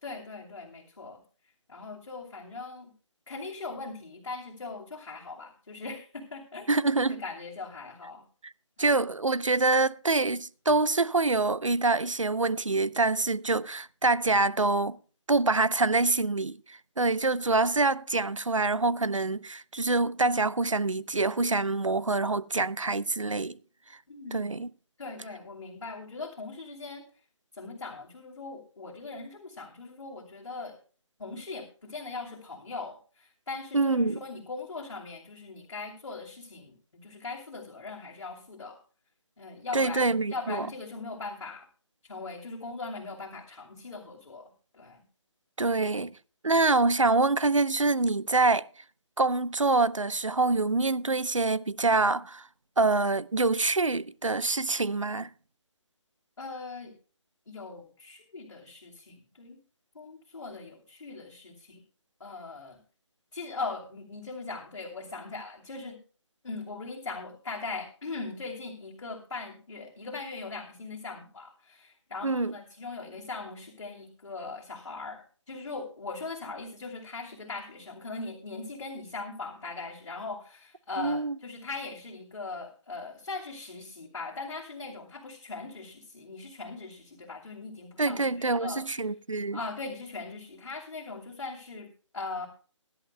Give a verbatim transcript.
对对对，没错。然后就反正肯定是有问题，但是就就还好吧，就是就感觉就还好。就嗯，我觉得对，都是会有遇到一些问题的，但是就大家都不把它藏在心里，对，就主要是要讲出来，然后可能就是大家互相理解、互相磨合，然后讲开之类。嗯，对，对对，我明白。我觉得同事之间怎么讲呢？就是说我这个人是这么想，就是说我觉得同事也不见得要是朋友，但是就是嗯说你工作上面就是你该做的事情，就是该负的责任还是要负的。嗯，要不对对，然要不然这没错。个就没有办法成为，就是工作上面没有办法长期的合作。对。对，那我想问看看，就是你在工作的时候有面对一些比较呃有趣的事情吗？呃，有趣的事情，对于工作的有趣的事情，呃，其实哦，你你这么讲，对，我想起来了，就是，嗯，我不是跟你讲，我大概最近一个半月，一个半月有两个新的项目啊，然后嗯呢，其中有一个项目是跟一个小孩儿，就是说我说的小孩儿意思就是他是个大学生，可能年年纪跟你相仿，大概是，然后呃，嗯就是他也是一个呃，算是实习吧，但他是那种他不是全职实习，你是全职实习对吧？就是你已经不上对对对，我是学了，裙子。啊，对，你是全职实习，他是那种就算是呃。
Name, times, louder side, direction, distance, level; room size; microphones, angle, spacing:
voice 1, 0.0-1.2 1.7-2.9 3.3-6.7 7.1-8.2 8.8-8.9 24.1-24.6 25.0-27.0 27.5-30.8 31.2-36.8 37.0-38.8 39.4-41.7 42.0-45.0 56.4-56.9 57.5-59.6 59.9-61.8 62.2-62.8 63.3-66.0 66.4-88.8 89.5-92.5, left 3 dB, 65° left, 3.0 m, -40 dB
voice 2, 6.7-7.2 8.4-8.5 8.8-15.0 15.3-23.6 24.3-24.7 33.7-34.2 39.7-40.7 45.6-46.1 46.4-48.7 49.2-52.5 52.8-55.3 72.2-72.5 81.0-81.3 88.0-89.6, right 3 dB, 90° right, 0.7 m, -25 dB
21.5 x 11.0 x 2.2 m
figure-of-eight pair, 145°, 16 cm